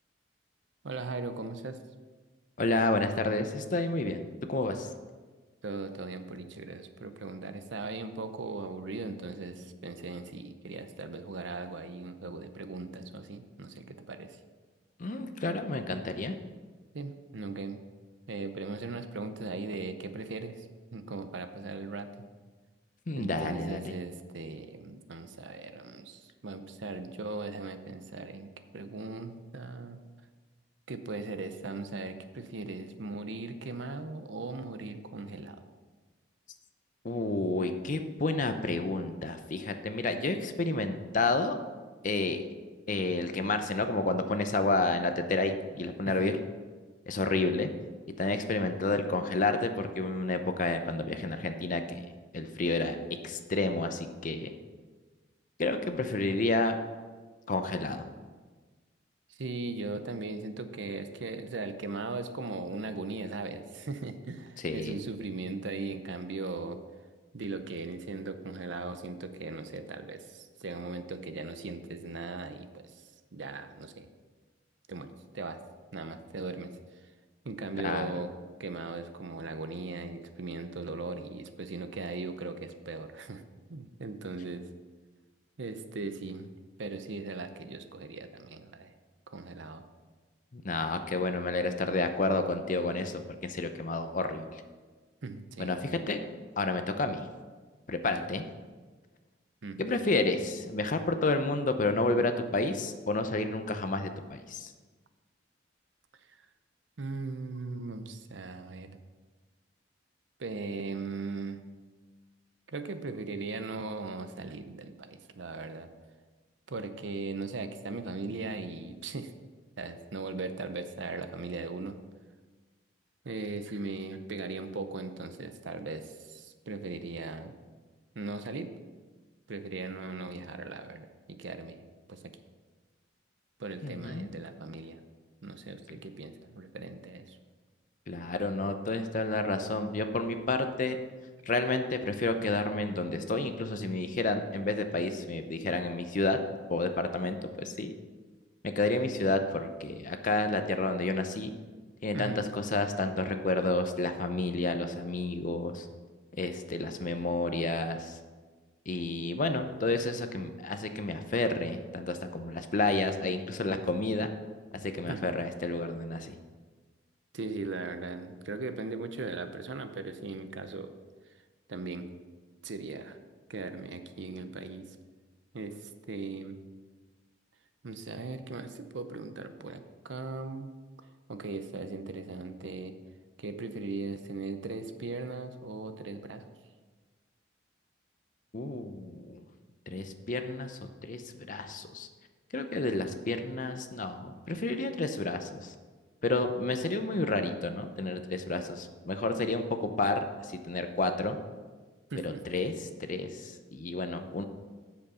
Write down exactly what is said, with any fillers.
Hola Jairo, ¿cómo estás? Hola, buenas tardes. Estoy muy bien. ¿Tú cómo vas? Todo, todo bien por dicho, gracias por preguntar. Estaba ahí un poco aburrido, entonces pensé en si querías tal vez jugar algo ahí, un juego de preguntas o así. No sé qué te parece. Mm, claro, me encantaría. Sí, ok. Eh, podemos hacer unas preguntas ahí de qué prefieres, como para pasar el rato. Mm, Dale, Entonces, dale. este, vamos a ver, vamos. Voy a empezar yo, déjame pensar en qué pregunta. ¿Qué puede ser esta? Vamos a ver, ¿qué prefieres? ¿Morir quemado o morir congelado? Uy, qué buena pregunta. Fíjate, mira, yo he experimentado eh, eh, el quemarse, ¿no? Como cuando pones agua en la tetera ahí y la pones a hervir. Ujú. Es horrible. Y también he experimentado el congelarte porque hubo una época cuando viajé en Argentina que el frío era extremo, así que creo que preferiría congelado. Sí, yo también siento que es que, o sea, el quemado es como una agonía, ¿sabes? Es un Sí. sufrimiento ahí, en cambio, de lo que viene siendo congelado, siento que, no sé, tal vez llega un momento que ya no sientes nada y pues ya, no sé, te mueres, te vas, nada más, te duermes. En Claro. cambio, quemado es como la agonía, el sufrimiento, el dolor y después si uno queda ahí, yo creo que es peor. Entonces, este sí, pero sí esa es la que yo escogería también, la de congelado. No, qué bueno, me alegra estar de acuerdo contigo con eso, porque en serio quemado horrible. Mm, Bueno, sí. fíjate, ahora me toca a mí. Prepárate. ¿Qué Ujú. prefieres? ¿Viajar por todo el mundo pero no volver a tu país o no salir nunca jamás de tu país? Mm, vamos a ver. Em, creo que preferiría no salir del país, la verdad. Porque, no sé, aquí está mi familia y ¿sabes? No volver tal vez a ver la familia de uno. Eh, sí me pegaría un poco, entonces tal vez preferiría no salir. Preferiría no, no viajar, la verdad, y quedarme pues aquí. Por el tema de, de Ujú. la familia. No sé usted qué piensa referente a eso. Claro, no, toda esta es la razón. Yo por mi parte realmente prefiero quedarme en donde estoy, incluso si me dijeran, en vez de país, me dijeran en mi ciudad o departamento, pues sí, me quedaría en mi ciudad porque acá es la tierra donde yo nací, tiene tantas Ujú. cosas, tantos recuerdos, la familia, los amigos, este, las memorias y bueno, todo eso, eso que me- hace que me aferre, tanto hasta como las playas e incluso la comida, hace que me aferre a este lugar donde nací. Sí, sí, la verdad. Creo que depende mucho de la persona, pero sí, en mi caso también sería quedarme aquí en el país. Este, vamos a ver qué más se puedo preguntar por acá. Ok, esta es interesante. ¿Qué preferirías tener tres piernas o tres brazos? Uh, ¿tres piernas o tres brazos? Creo que de las piernas, no, preferiría tres brazos. Pero me sería muy rarito, ¿no? Tener tres brazos. Mejor sería un poco par, así tener cuatro, pero tres, tres. Y bueno, un,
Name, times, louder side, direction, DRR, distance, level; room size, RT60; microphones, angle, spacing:
voice 1, 0.8-1.8 5.6-14.4 16.9-17.8 18.3-22.3 23.2-30.0 30.9-35.7 46.1-46.4 59.3-66.8 67.3-74.1 74.9-75.1 75.3-75.6 75.9-76.7 77.4-78.3 78.6-83.4 83.7-84.7 85.6-86.5 86.8-88.9 89.3-89.9 95.2-95.8 98.0-98.3 99.6-99.9 107.0-109.0 110.4-111.6 112.7-115.9 116.7-119.3 119.8-122.0 123.2-127.5 128.1-128.7 129.5-132.4 133.6-135.0 135.4-137.4 152.1-152.4 165.1-165.3 167.3-170.9 171.7-172.1 172.6-173.2 173.5-175.0 175.5-176.6 177.8-180.7 181.3-182.9 183.4-186.5 202.1-202.4, right 3 dB, 80° right, 10 dB, 0.7 m, -38 dB
voice 2, 2.6-4.2 4.5-4.9 15.0-16.3 23.1-23.9 37.0-41.6 42.0-42.4 42.9-46.3 47.1-47.7 48.2-52.0 52.3-53.0 53.2-54.5 55.6-56.8 57.5-58.0 64.6-65.0 77.8-78.1 90.5-94.6 95.6-96.2 96.6-97.3 97.9-98.5 99.8-104.7 133.8-134.3 138.1-141.0 141.5-146.4 146.7-147.9 148.6-151.5 152.0-155.9 156.4-158.2 158.9-164.3 164.7-166.3 188.5-189.4 189.9-192.1 192.5-195.7 196.2-201.4 202.2-204.5, left 2 dB, 45° left, 8 dB, 0.7 m, -30 dB
7.8 x 7.0 x 5.6 m, 1.3 s
head